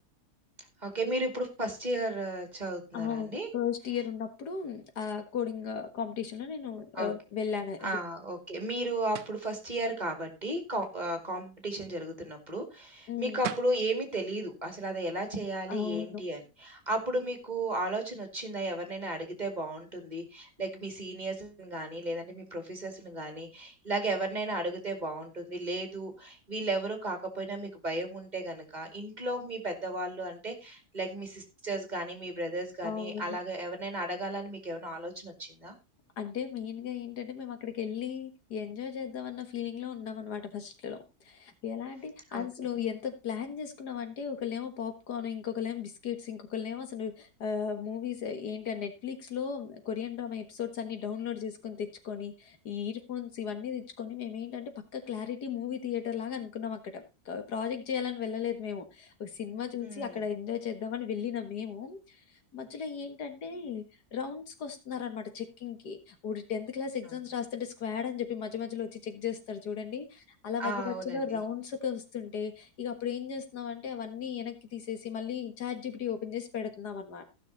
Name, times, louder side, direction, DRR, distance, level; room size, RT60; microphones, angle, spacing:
voice 1, 0.8-3.5 6.9-7.1 7.8-35.7 42.3-42.4 59.8-60.2 70.6-71.2, right 1 dB, 25° right, 5 dB, 2.4 m, -34 dB
voice 2, 2.9-8.0 13.1-13.4 15.7-16.2 32.8-33.4 36.2-62.2 62.5-63.8 64.1-77.3, left 7 dB, 90° left, 7 dB, 2.2 m, -36 dB
sound 1, 9.1-9.4 13.1-13.2 13.4-13.8, right 11 dB, 75° right, 1.2 m, -37 dB
15.0 x 6.2 x 4.0 m, 0.29 s
omnidirectional pair, 1.7 m